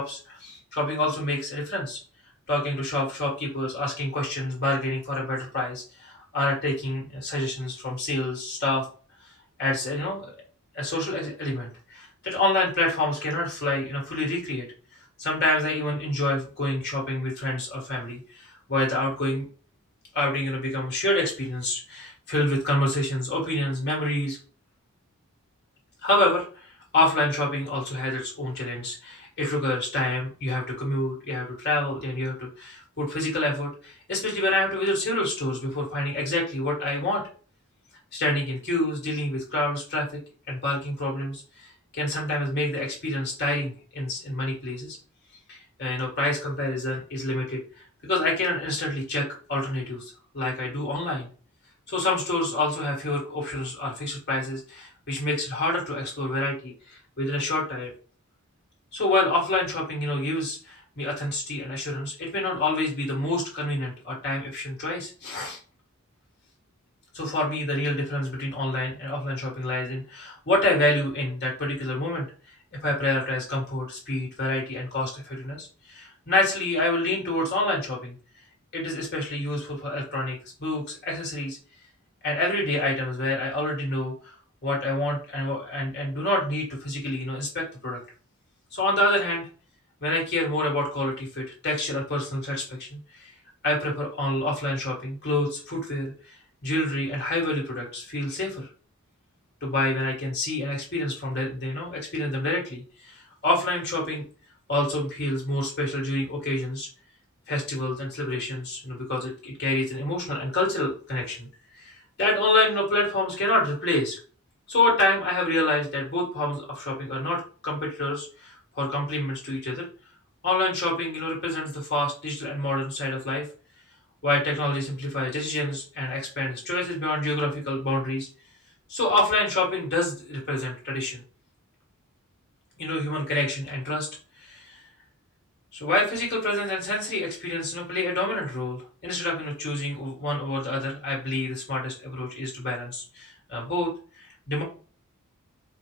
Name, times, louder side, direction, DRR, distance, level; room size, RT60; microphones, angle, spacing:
voice 1, 0.0-2.0 2.5-8.8 9.6-10.3 10.7-14.6 15.2-19.4 20.1-24.4 26.0-26.7 26.9-37.2 38.1-40.1 40.5-41.7 41.9-45.0 45.5-47.6 48.0-51.3 51.9-57.9 58.9-65.6 67.1-72.2 72.8-78.1 78.7-81.6 82.2-84.1 84.6-88.0 88.7-89.5 90.0-93.3 93.6-96.3 96.6-98.7 99.6-104.3 104.7-106.9 107.5-111.5 111.8-111.9 112.2-114.2 114.7-119.8 120.4-123.4 124.2-128.3 128.9-131.2 132.8-134.1 134.4-134.8 135.7-143.9 144.2-144.6, left 2 dB, 50° left, -3 dB, 1.6 m, -27 dB
4.5 x 2.4 x 3.0 m, 0.39 s
head